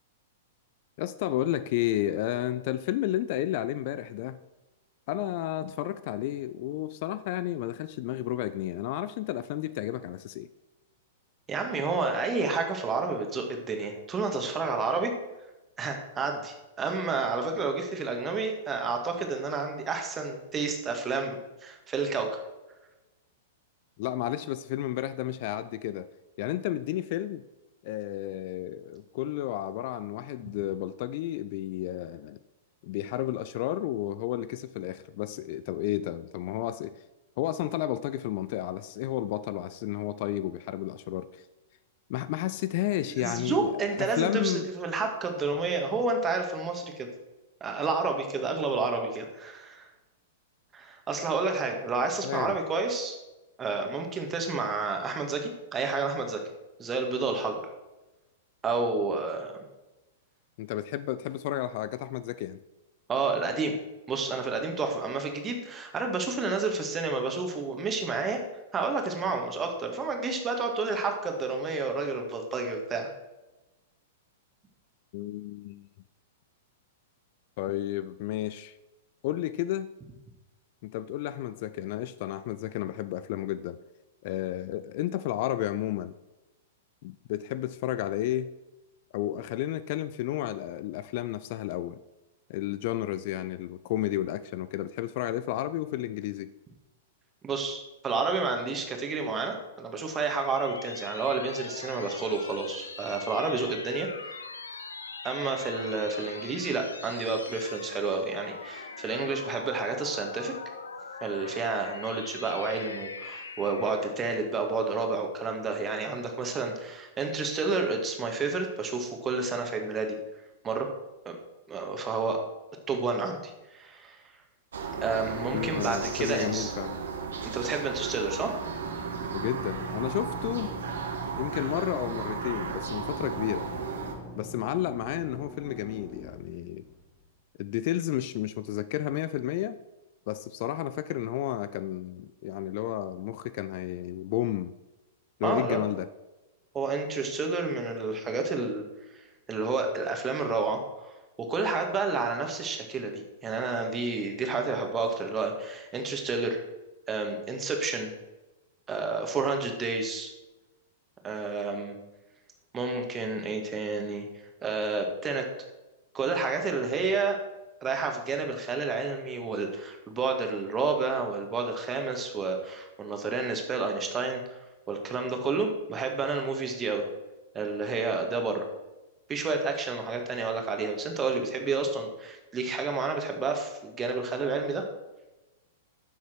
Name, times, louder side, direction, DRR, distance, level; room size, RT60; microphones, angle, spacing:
voice 1, 1.0-4.4 5.1-10.5 24.0-26.1 26.4-27.4 27.8-32.4 32.8-37.0 37.4-41.5 42.1-44.7 52.2-52.6 60.6-62.6 75.1-75.9 77.6-78.8 79.2-79.9 80.8-83.8 84.2-86.1 87.0-88.5 89.1-92.0 92.5-96.5 125.5-127.0 129.3-130.7 131.4-133.7 134.4-136.8 137.6-139.8 140.3-144.7 145.4-146.1, left 13 dB, 45° left, 16 dB, 0.4 m, -32 dB
voice 2, 11.5-15.1 15.8-22.4 43.1-47.1 47.6-49.9 50.7-53.2 53.6-56.4 56.8-57.6 58.6-59.6 63.1-63.8 64.1-68.4 68.7-73.1 97.4-104.4 105.2-110.5 111.2-120.2 120.6-120.9 121.3-121.4 121.7-122.4 122.9-124.2 125.0-126.7 127.4-128.5 145.4-145.8 146.7-148.9 149.5-156.6 157.1-158.1 158.9-160.3 161.2-162.0 162.7-164.3 164.6-165.5 166.1-167.4 167.8-174.6 174.9-177.1 177.5-178.7 179.3-184.8, right 4 dB, 20° right, 3 dB, 2.0 m, -30 dB
Beeping effect, 99.6-114.3, left 4 dB, 70° left, 0.9 m, -42 dB
sound 1, 124.7-134.2, right 5 dB, 65° right, 1.6 m, -35 dB
Drill, 128.6-137.2, equal, 20° left, 2.4 m, -44 dB
12.5 x 7.1 x 4.6 m, 1.0 s
figure-of-eight pair, 100°, 0 cm